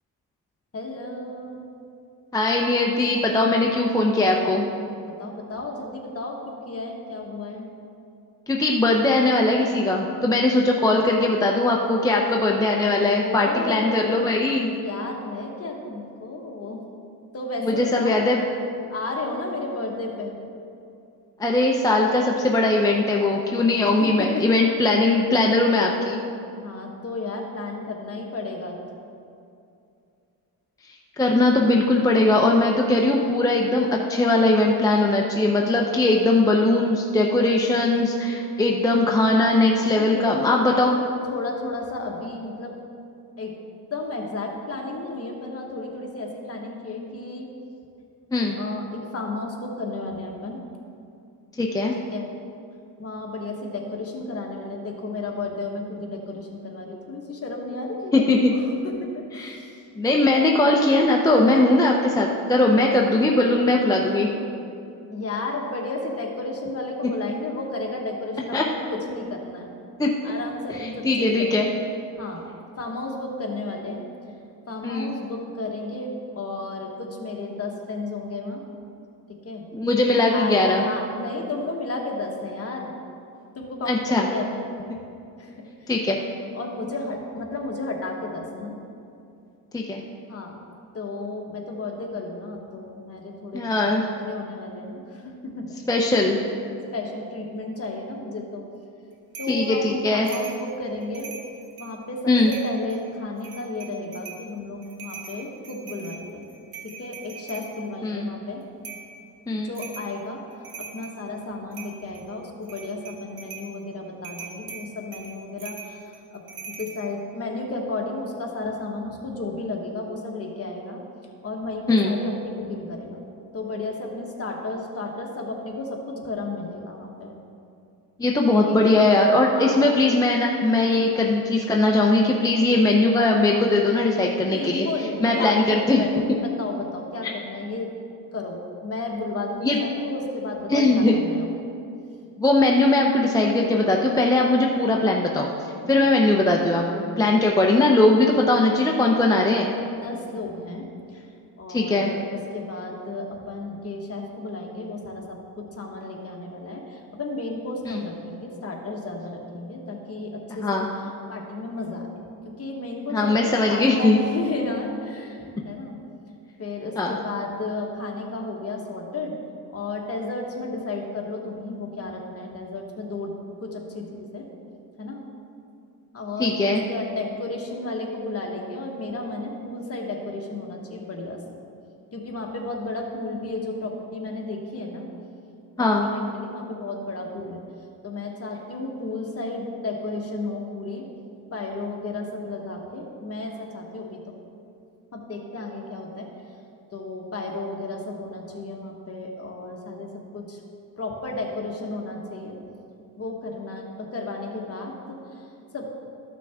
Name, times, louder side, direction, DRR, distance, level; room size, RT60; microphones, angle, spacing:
voice 1, 0.7-1.7 5.0-7.7 13.2-16.9 17.3-18.2 18.9-20.4 23.8-24.4 26.5-28.8 36.8-37.1 39.8-40.6 41.2-42.7 43.4-43.6 43.9-47.5 48.5-50.6 51.9-52.3 53.0-59.8 60.3-60.5 62.7-63.1 65.1-69.7 70.2-71.6 72.2-72.4 72.8-74.0 74.7-78.6 79.4-79.6 79.9-80.0 80.3-82.9 83.5-84.8 85.4-85.9 86.5-88.8 90.3-90.6 90.9-95.7 96.9-98.6 99.4-101.3 101.8-106.4 106.8-108.6 109.5-110.4 110.8-116.4 116.7-121.0 121.4-123.2 123.5-127.4 128.5-128.8 129.5-129.9 132.5-132.7 134.4-137.9 138.3-141.5 148.2-148.4 149.9-151.3 151.6-162.1 162.6-166.0 166.3-169.4 169.7-173.3 173.6-174.5 175.0-175.2 176.1-176.6 176.9-181.4 182.1-185.1 185.8-187.6 188.0-191.1 191.5-194.4 195.1-196.3 196.9-200.6 201.0-202.6 203.2-205.5 205.7-205.9, left 2 dB, 40° left, 1 dB, 1.4 m, -33 dB
voice 2, 2.3-4.7 8.5-14.7 17.7-18.4 21.4-26.2 31.2-41.0 48.3-48.6 51.6-51.9 58.1-58.5 59.4-59.6 60.0-64.3 68.5-68.7 70.0-70.1 71.0-71.7 74.8-75.1 79.7-80.9 83.9-84.3 85.9-86.2 89.7-90.0 93.5-94.0 95.9-96.4 99.5-100.3 102.3-102.5 108.0-108.3 109.5-109.7 121.9-122.1 128.2-134.9 135.2-136.0 137.2-137.3 139.6-139.8 140.7-141.2 142.4-145.5 145.9-149.7 151.7-152.1 157.8-158.0 160.6-160.9 163.1-164.2 165.6-165.7 167.0-167.2 176.4-176.8 185.8-186.1, left 2 dB, 10° left, 0 dB, 0.6 m, -20 dB
sound 1, 99.3-99.6 100.3-100.6 101.0-102.0 102.5-103.0 103.4-104.5 104.8-107.7 108.8-109.1 109.8-110.1 110.5-111.2 111.7-112.3 112.6-113.7 114.2-117.0, right 5 dB, 85° right, 1.3 m, -41 dB
13.5 x 5.9 x 3.6 m, 2.5 s
cardioid pair, 105°, 36 cm